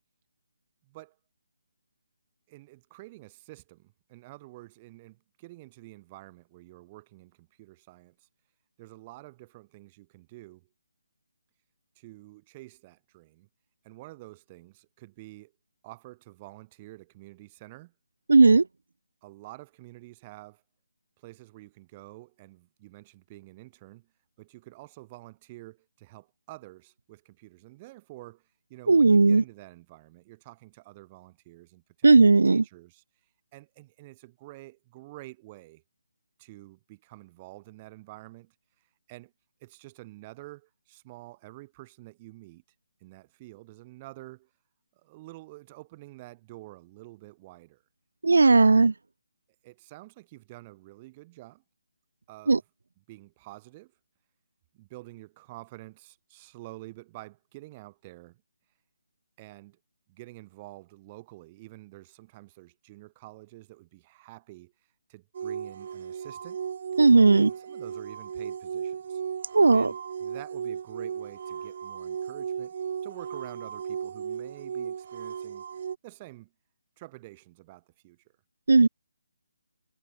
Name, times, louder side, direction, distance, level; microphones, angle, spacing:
voice 1, 0.8-1.2 2.5-8.3 8.8-10.7 12.0-13.5 13.8-15.5 15.8-17.9 19.2-20.6 21.2-24.1 24.4-28.4 28.7-33.0 33.5-35.8 36.4-38.5 39.1-39.3 39.6-42.6 43.0-44.5 45.0-47.8 48.5-48.8 49.6-51.6 52.3-52.6 53.1-53.9 54.7-58.4 59.4-59.8 60.1-64.7 65.1-66.6 67.3-69.2 69.7-72.7 73.0-75.6 76.0-76.5 77.0-78.2, right 19 dB, 15° right, 2.0 m, -48 dB
voice 2, 18.3-18.6 28.9-29.4 32.0-32.6 48.2-48.9 52.5-52.6 67.0-67.5 69.5-69.9 78.7-78.9, right 3 dB, 90° right, 0.3 m, -17 dB
sound 1, 65.3-76.0, right 7 dB, 35° right, 1.5 m, -36 dB
hypercardioid pair, 175°, 0 cm